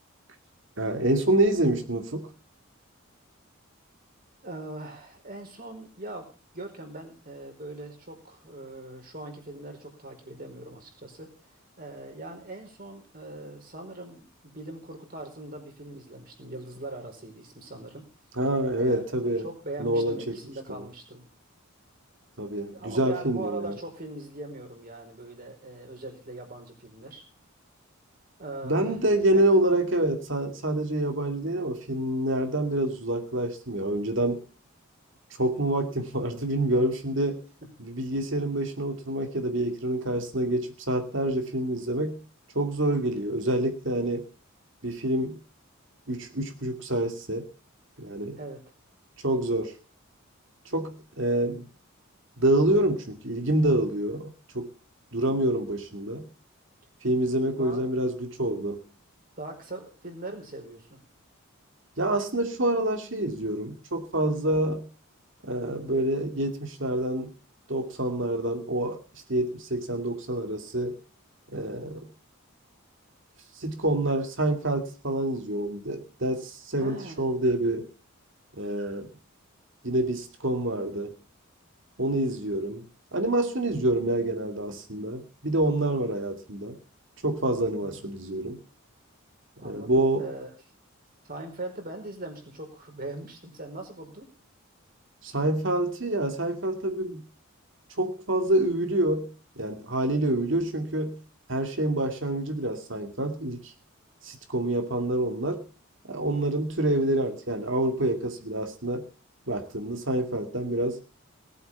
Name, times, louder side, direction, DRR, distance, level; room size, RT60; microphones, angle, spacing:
voice 1, 0.8-2.3 18.3-19.5 19.8-20.4 20.7-20.9 22.4-23.8 28.6-34.4 35.4-37.4 37.8-42.2 42.5-44.3 44.8-45.4 46.1-47.5 48.0-48.4 49.2-49.7 50.7-51.7 52.4-54.7 55.1-56.3 57.0-58.8 62.0-64.8 65.4-67.3 67.7-69.0 69.3-71.0 71.5-72.1 73.6-77.9 78.6-79.1 79.8-81.1 82.0-82.8 83.1-86.8 87.2-88.6 89.6-90.3 95.2-97.2 98.0-99.3 99.6-101.2 101.5-103.7 104.2-105.6 106.1-109.1 109.5-111.0, right 1 dB, 60° right, 5 dB, 2.5 m, -27 dB
voice 2, 4.4-6.3 6.5-11.3 11.8-18.0 18.8-21.2 22.7-27.2 28.4-29.0 29.3-29.4 48.4-48.6 57.5-57.8 59.4-61.0 76.8-77.2 87.8-88.1 89.6-90.5 91.2-94.3 106.3-106.5 106.9-107.1, right 2 dB, 40° right, 3 dB, 4.7 m, -41 dB
19.0 x 8.3 x 7.0 m, 0.36 s
head